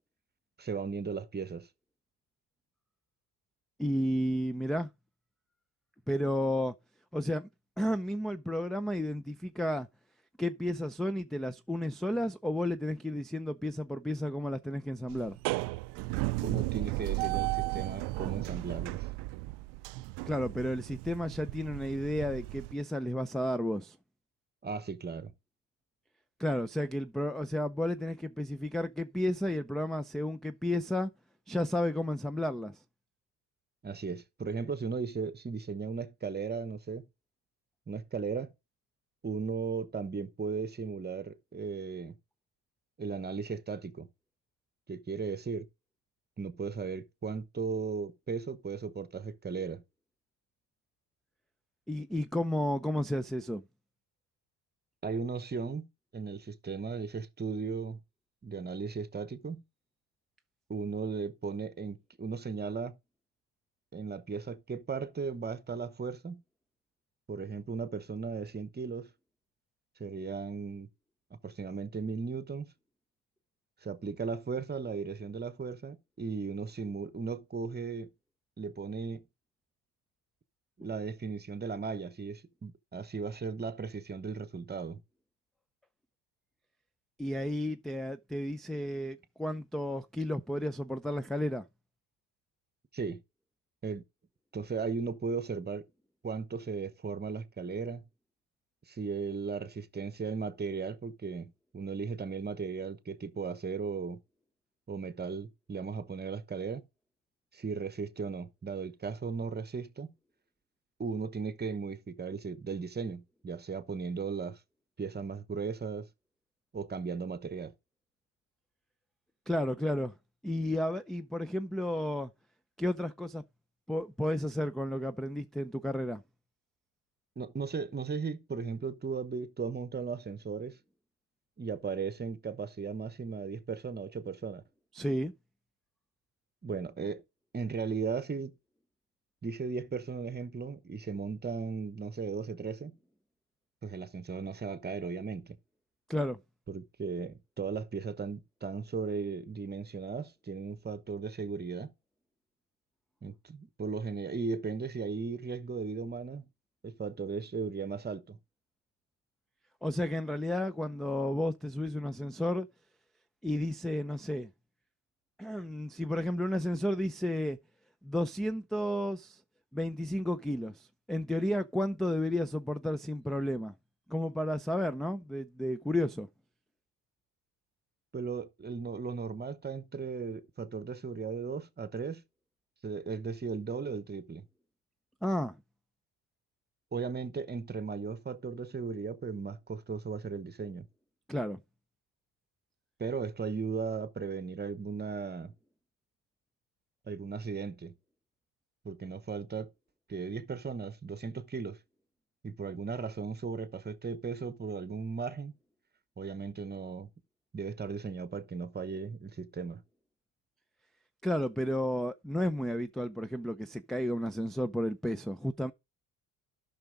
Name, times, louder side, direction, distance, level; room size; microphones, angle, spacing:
voice 1, 0.6-1.7 16.4-19.1 24.6-25.3 33.8-37.1 37.9-38.5 39.2-42.2 43.0-44.1 44.9-45.7 46.4-49.8 55.0-58.0 58.4-59.6 60.7-63.0 63.9-66.4 67.3-69.1 70.0-70.9 71.3-72.7 73.8-78.1 78.6-79.3 80.8-85.0 92.9-93.2 93.8-94.0 94.5-95.8 96.2-98.1 98.9-104.2 104.9-106.9 107.5-110.1 111.0-114.6 115.0-116.1 116.7-117.7 127.4-130.8 131.6-134.6 136.6-137.2 137.5-138.5 139.4-143.0 143.8-145.6 146.7-151.9 153.2-156.5 156.8-158.4 178.1-182.2 182.8-184.4 186.9-190.9 193.0-195.5 197.1-197.9 198.8-199.7 200.1-201.8 202.4-205.5 206.2-207.1 207.5-209.8, right 5 dB, 25° right, 1.1 m, -36 dB
voice 2, 3.8-4.9 6.1-6.7 7.1-7.5 7.8-9.9 10.4-15.4 20.3-24.0 26.4-31.1 31.5-32.8 51.9-53.6 87.2-91.7 119.5-120.1 120.4-122.3 122.8-123.4 123.9-126.2 134.9-135.3 146.1-146.4 159.8-162.7 163.4-164.5 165.4-167.6 168.0-169.4 169.7-173.7 174.1-176.3 185.2-185.5 191.3-191.6 211.2-215.7, left 1 dB, ahead, 0.5 m, -32 dB
sound 1, 15.1-22.7, right 22 dB, 75° right, 0.5 m, -35 dB
12.5 x 5.9 x 3.9 m
supercardioid pair, 85°, 40 cm